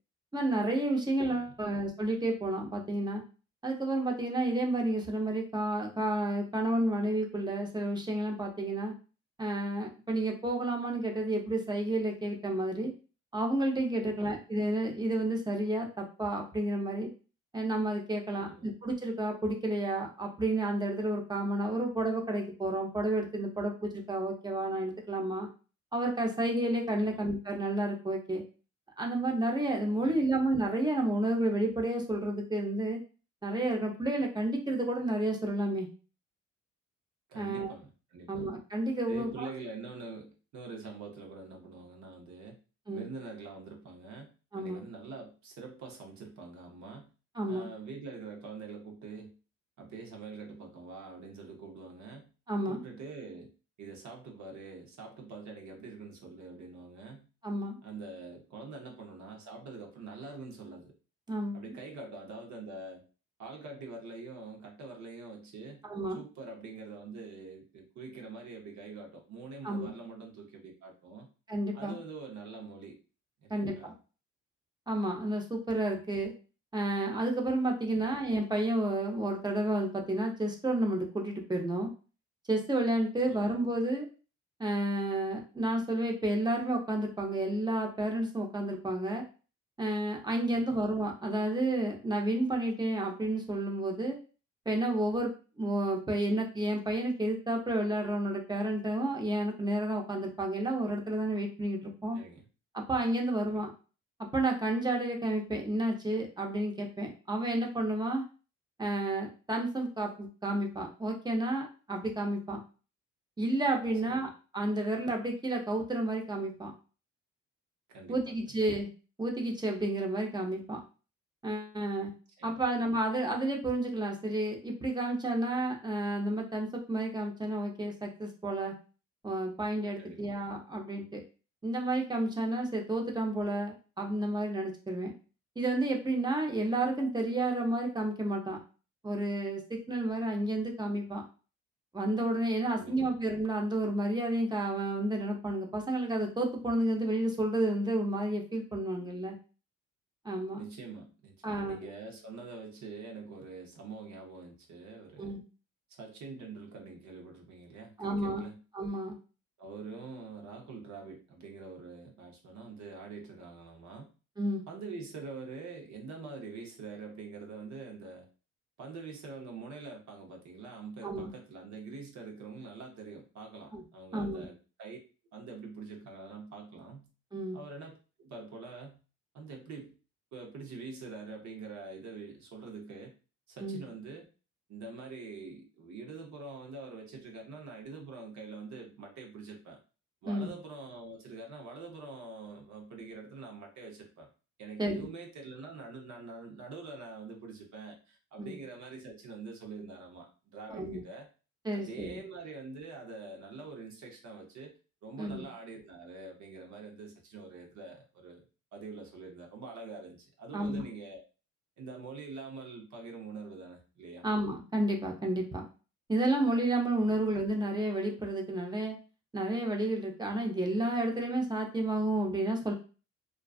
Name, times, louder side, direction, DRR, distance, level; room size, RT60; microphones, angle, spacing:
voice 1, 0.3-3.2 3.6-8.9 9.4-12.9 13.3-17.1 17.5-25.5 25.9-28.4 29.0-33.0 33.4-35.9 37.4-37.7 38.3-39.5 42.9-43.1 44.5-44.8 47.4-47.7 52.5-52.8 57.4-57.8 61.3-61.6 65.9-66.2 69.6-69.9 71.5-72.0 73.5-73.9 74.9-76.3 76.7-81.9 82.5-84.1 84.6-89.2 89.8-94.2 94.7-95.3 95.6-102.2 102.7-103.7 104.3-108.2 108.8-112.6 113.4-116.7 118.1-118.9 119.2-120.8 121.4-122.1 122.4-128.8 129.2-131.2 131.6-135.1 135.6-138.6 139.0-141.2 141.9-149.4 150.2-150.6 151.4-151.8 155.2-155.4 158.0-158.5 158.7-159.2 164.4-164.6 171.0-171.3 173.7-173.8 174.1-174.4 177.3-177.6 183.6-183.8 190.3-190.5 194.8-195.1 198.4-198.6 200.7-201.0 201.6-202.2 205.2-205.4 210.5-210.8 214.2-215.7 216.1-218.9 219.3-222.7, right 1 dB, 15° right, 1 dB, 0.6 m, -31 dB
voice 2, 1.2-1.5 13.9-14.3 18.3-18.7 27.0-27.2 30.0-30.3 37.3-38.5 39.1-42.6 42.9-47.1 47.5-49.3 49.8-52.3 52.7-53.5 53.8-57.3 57.8-60.9 61.5-63.0 63.4-65.8 66.1-71.3 71.7-73.0 73.4-73.9 75.9-76.0 77.9-78.1 83.3-83.5 90.5-90.8 102.1-102.5 103.5-103.6 114.0-114.2 117.9-118.6 122.4-122.6 130.0-130.3 142.7-143.1 150.6-155.3 155.9-158.6 159.6-164.1 164.7-168.3 168.8-175.0 175.3-177.1 177.5-179.0 179.3-179.9 180.3-183.1 183.5-184.2 184.7-189.8 190.2-194.3 194.6-201.3 201.7-208.4 208.7-211.2 211.8-214.3 217.0-217.2, right 4 dB, 70° right, 1 dB, 0.8 m, -45 dB
2.4 x 2.3 x 2.3 m, 0.35 s
cardioid pair, 90°, 30 cm